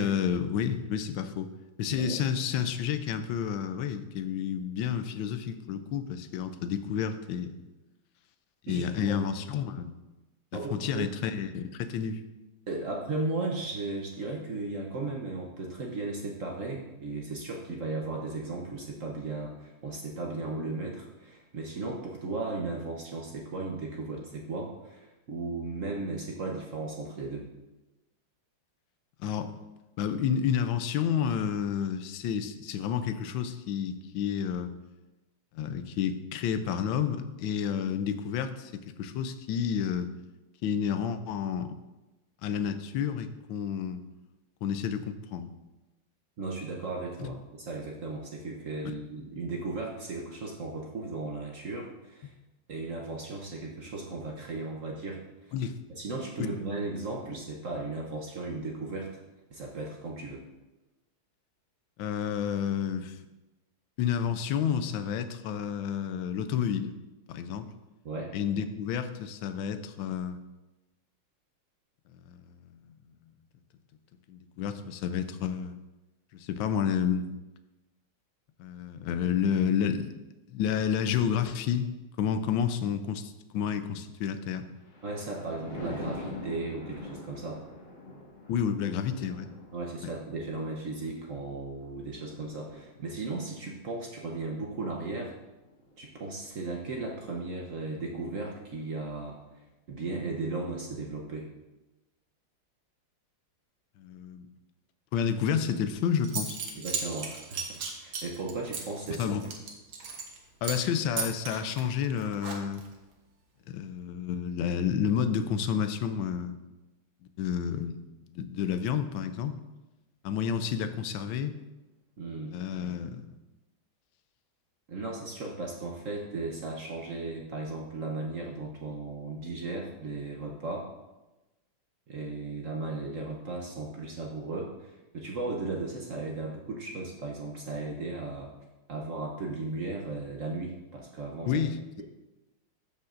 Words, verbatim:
euh, oui, oui, c'est pas faux. Mais c'est c'est un, c'est un sujet qui est un peu, euh, oui, qui est bien philosophique pour le coup, parce qu'entre découverte et, et, et invention, euh, la frontière est très, très ténue. Euh, Après moi, je, je dirais qu'il y a quand même, on peut très bien les séparer, et c'est sûr qu'il va y avoir des exemples où c'est pas bien, on ne sait pas bien où le mettre. Mais sinon, pour toi, une invention, c'est quoi? Une découverte, c'est quoi? Ou même, c'est quoi la différence entre les deux? Alors, bah, une, une invention, euh, c'est c'est vraiment quelque chose qui, qui est, euh, euh, qui est créé par l'homme, et euh, une découverte, c'est quelque chose qui, euh, qui est inhérent en- à la nature et qu'on qu'on essaie de comprendre. Non, je suis d'accord avec toi. C'est ça, exactement. C'est que, que une découverte, c'est quelque chose qu'on retrouve dans la nature, et une invention, c'est quelque chose qu'on va créer, on va dire. Oui. Sinon, tu peux Oui. me donner un exemple, je sais pas, une invention, une découverte, et ça peut être comme tu veux. Euh, une invention, ça va être euh, l'automobile, par exemple. Et Ouais. une découverte, ça va être euh, toc, toc, toc, une découverte, ça va être, euh, je sais pas moi, le- euh, le- le- la, la géographie, comment comment sont consti- comment est constituée la Terre. Ouais, ça, par exemple, la gravité ou quelque chose comme ça. Oui, ou la gravité, ouais. Ouais, c'est Ouais. ça, des phénomènes physiques en- ou des choses comme ça. Mais sinon, si tu penses, tu reviens beaucoup en arrière, tu penses c'est laquelle la première euh, découverte qui a bien aidé l'homme à se développer? Euh, Première découverte, c'était le feu, je pense. Exactement. Et pourquoi tu penses c'est Enfin ça? bon. Ah, parce que ça, ça a changé le, euh, la- le mode de consommation euh, de, de, de la viande, par exemple. Un moyen aussi de la conserver. Hmm. Euh, Non, c'est sûr, parce qu'en fait, euh, ça a changé, par exemple, la manière dont on digère les repas. Et la ma- les repas sont plus savoureux. Mais tu vois, au-delà de ça, ça a aidé à beaucoup de choses. Par exemple, ça a aidé à, à avoir un peu de lumière euh, la nuit, parce qu'avant, ça... oui,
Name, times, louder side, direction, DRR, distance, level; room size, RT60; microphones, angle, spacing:
voice 1, 0.0-1.5 1.8-7.6 8.6-9.9 10.7-12.2 29.2-29.5 30.0-34.7 35.5-40.1 40.6-41.8 42.4-44.0 44.6-45.5 47.2-47.3 48.8-48.9 55.5-55.8 56.4-56.5 62.0-63.2 64.0-67.0 67.3-67.7 68.3-70.4 72.1-72.8 74.3-75.8 76.3-77.3 78.6-80.1 80.5-81.9 82.2-84.7 88.5-89.5 90.0-90.1 104.0-104.5 105.1-106.6 109.2-109.4 110.6-112.8 113.7-116.6 117.4-118.0 118.3-119.6 120.2-121.6 122.5-123.3 141.5-141.8, left 8 dB, 80° left, 10 dB, 1.3 m, -30 dB
voice 2, 8.7-9.1 10.5-11.1 12.7-27.5 46.4-52.3 52.7-55.5 55.9-59.2 59.5-60.4 68.0-68.3 85.0-87.6 89.7-95.3 96.0-99.4 99.9-101.5 106.7-107.7 108.0-109.3 122.2-122.6 124.9-130.9 132.1-138.5 138.9-141.6, right 3 dB, 55° right, -1 dB, 0.9 m, -36 dB
Thunder, 84.7-96.0 96.5-96.8, left 1 dB, 60° left, 2.2 m, -45 dB
Zipper (clothing) / Coin (dropping), 105.9-106.0 106.2-110.4 110.6-110.9 111.2-112.9, right 5 dB, 75° right, 1.9 m, -36 dB
13.0 x 5.4 x 2.5 m, 1.1 s
omnidirectional pair, 2.2 m